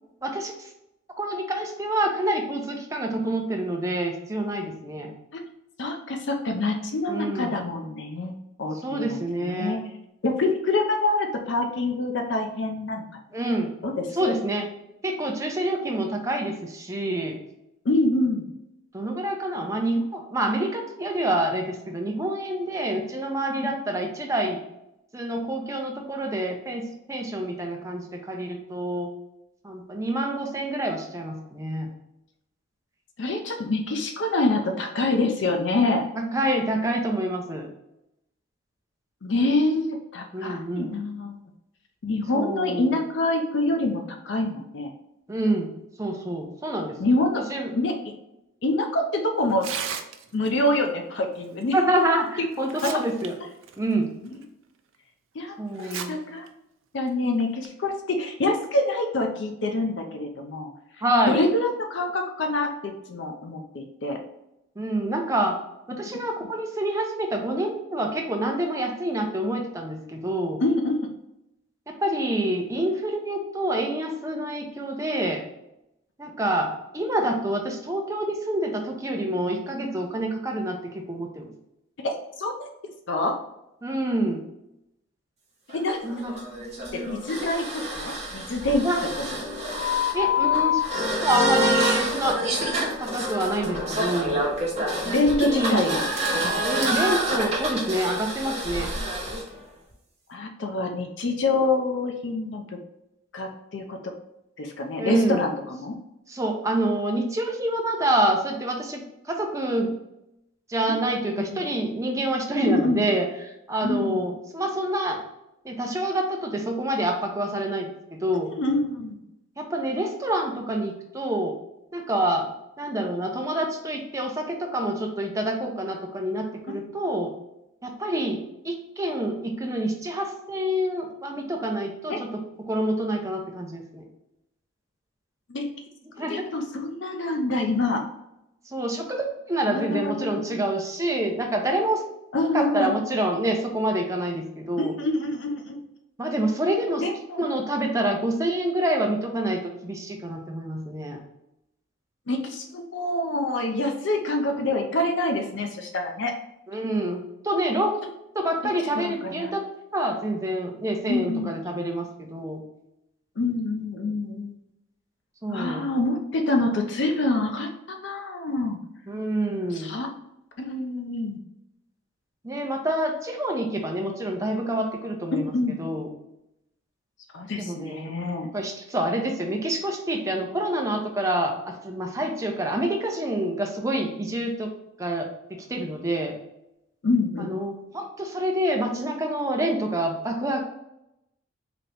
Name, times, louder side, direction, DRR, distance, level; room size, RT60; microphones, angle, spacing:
voice 1, 0.2-0.7 1.2-5.1 7.1-7.5 8.8-9.8 13.3-13.7 14.2-14.7 15.0-17.4 18.9-24.6 25.1-29.1 29.6-31.9 36.2-37.7 40.3-40.9 42.3-43.0 45.3-45.7 46.0-47.0 47.5-47.7 51.7-53.4 53.8-54.1 55.6-56.2 61.0-61.4 64.8-65.5 65.9-70.6 72.0-75.4 76.2-81.5 83.8-84.4 86.0-87.1 88.8-89.0 90.1-90.8 91.2-94.4 95.0-95.9 96.6-98.9 105.0-105.4 106.3-110.0 110.7-115.2 115.6-118.5 119.6-121.6 121.9-122.5 122.8-127.3 127.8-132.4 132.7-134.0 136.2-136.4 138.7-142.0 142.5-144.9 146.2-147.0 147.4-151.2 156.7-157.9 158.3-159.6 159.9-162.6 165.4-165.8 169.1-169.9 172.4-175.5 175.8-176.1 177.6-178.1 178.5-184.7 185.0-186.4 187.4-190.6, right 1 dB, 15° right, 1 dB, 0.5 m, -27 dB
voice 2, 5.8-8.3 8.6-9.8 10.2-13.0 13.8-14.4 17.8-18.5 33.2-36.0 39.2-41.4 42.0-44.9 47.0-47.4 47.7-48.0 48.6-49.7 50.3-51.8 52.4-53.0 55.3-56.5 56.9-60.7 61.3-64.2 66.1-66.2 70.6-71.1 82.0-82.1 82.4-82.7 83.1-83.4 85.7-86.1 86.9-88.9 89.2-89.4 95.0-96.8 100.3-102.6 103.3-104.1 104.6-105.9 111.2-111.6 112.6-113.1 113.8-114.3 118.5-119.2 132.1-132.2 135.5-135.7 136.3-138.0 139.7-140.6 142.3-143.1 144.8-145.8 147.0-147.4 152.3-156.3 158.9-159.5 161.1-161.6 163.4-164.5 165.5-168.8 169.7-170.1 170.6-171.4 175.3-175.8 177.3-178.5 187.0-187.5, left 2 dB, 60° left, 4 dB, 0.5 m, -26 dB
Tearing, 49.5-50.5 52.0-52.1 52.5-53.3 53.6-53.7 54.4-54.5 55.7-56.1 56.5-56.6 57.4-57.7, right 8 dB, 75° right, 0.5 m, -33 dB
radio tuning, 85.7-99.4, left 1 dB, 30° right, 1.1 m, -27 dB
4.0 x 2.8 x 3.3 m, 0.85 s
head